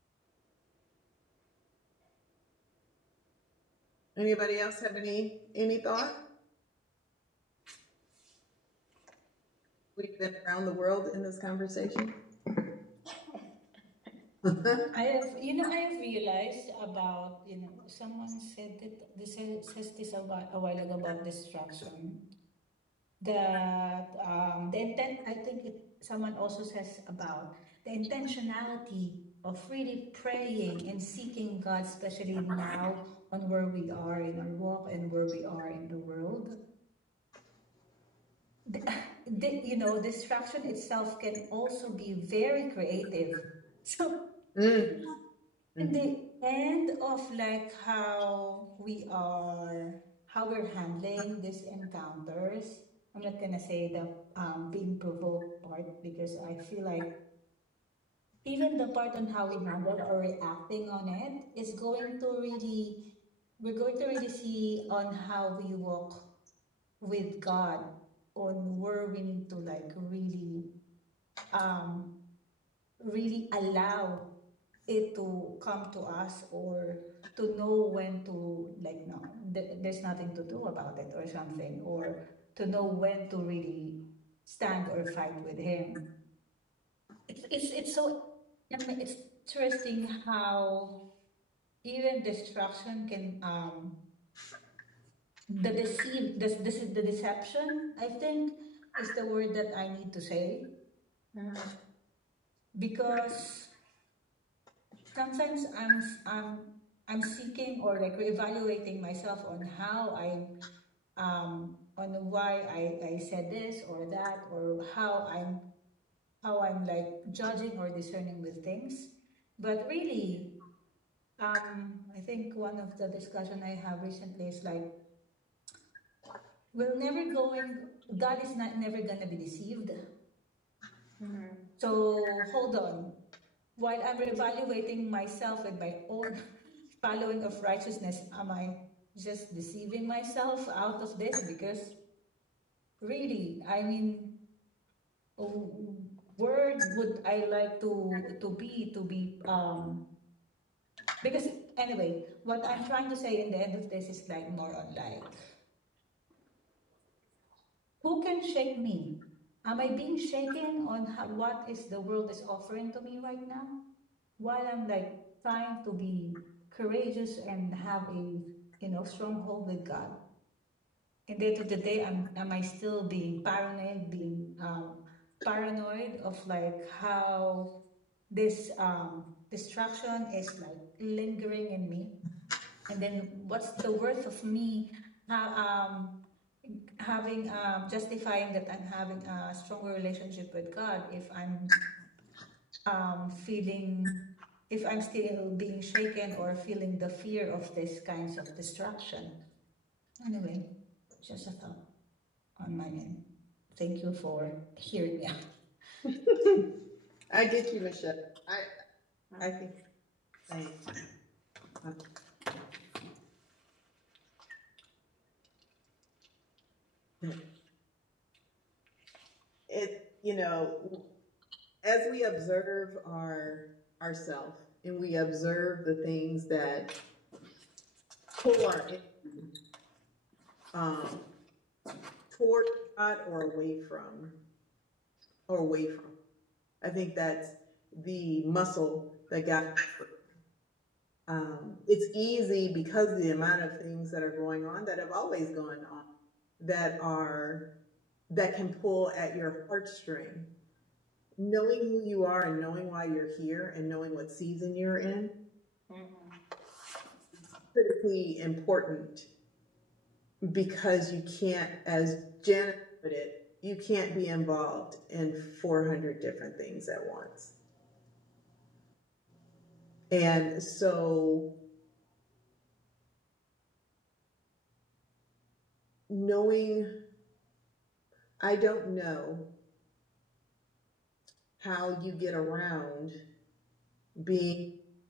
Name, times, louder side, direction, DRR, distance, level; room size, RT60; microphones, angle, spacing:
voice 1, 4.2-6.1 10.0-12.1 12.5-12.7 14.4-14.8 44.6-45.2 45.8-45.9 71.4-71.5 94.4-94.6 101.5-101.7 105.1-105.2 126.2-126.4 132.2-132.3 151.1-151.2 182.5-182.6 191.7-191.8 192.3-192.5 206.0-206.7 207.3-208.1 208.5-208.7 209.4-209.7 210.5-210.7 211.8-211.9 217.2-217.3 219.7-219.9 220.2-221.0 221.8-223.6 224.0-224.5 224.8-226.9 228.4-228.8 229.2-229.5 230.7-231.1 232.4-232.6 233.0-234.3 235.5-236.1 236.8-237.4 237.9-239.0 239.3-239.6 241.3-246.0 246.6-247.6 248.3-250.4 251.4-255.3 257.7-259.2 260.4-262.1 262.4-262.7 263.0-263.3 263.6-267.3 270.1-271.4 276.1-276.9 278.4-279.4 281.6-283.2 284.2-284.5, left 1 dB, 20° left, 5 dB, 1.0 m, -31 dB
voice 2, 13.1-13.5 13.7-14.1 14.8-14.9 31.0-31.1 32.3-32.9 44.6-44.7 95.9-96.0 98.9-99.2 101.3-101.7 103.1-103.2 131.2-131.6 152.7-152.8 155.2-155.4 209.3-209.5 210.3-211.1 211.5-211.7 212.0-213.0 214.4-214.6 217.2-217.4 219.1-219.3 226.9-227.0 227.4-227.7 228.3-228.7 229.7-229.8 230.5-231.1 231.8-232.1 239.8-240.0 255.9-257.1 257.4-257.6, right 2 dB, 5° right, -5 dB, 3.6 m, -44 dB
voice 3, 14.9-18.9 19.1-22.2 23.2-25.6 26.0-27.5 27.8-29.1 29.4-33.0 33.3-36.6 38.7-43.4 43.9-44.1 44.9-45.1 45.8-46.1 46.4-50.0 50.3-52.8 53.1-54.1 54.3-57.0 58.4-62.9 63.6-66.2 67.0-67.8 68.4-70.6 71.5-72.1 73.0-74.2 74.9-77.0 77.4-82.1 82.6-83.9 84.5-86.0 87.4-88.1 88.7-89.1 89.5-91.0 91.8-93.9 95.5-98.4 99.0-100.6 102.7-103.6 105.1-106.6 107.1-110.5 111.2-111.7 112.0-115.6 116.4-117.1 117.3-119.1 119.6-120.4 121.4-124.8 126.7-130.1 131.8-133.1 133.8-138.7 139.1-141.8 143.0-144.3 145.4-146.1 146.4-150.0 151.2-151.4 151.8-152.2 152.4-155.5 158.0-159.1 159.6-163.7 164.4-165.0 165.4-166.3 166.7-168.4 168.8-170.2 171.3-175.2 175.4-177.7 178.3-179.3 179.5-182.1 182.9-184.8 185.3-186.1 186.6-191.7 192.9-194.2 194.7-199.3 200.2-200.6 201.2-201.8 202.6-203.2 203.8-205.4 205.8-206.1, right 1 dB, 55° right, 2 dB, 2.5 m, -35 dB
17.5 x 16.5 x 3.2 m, 0.69 s
head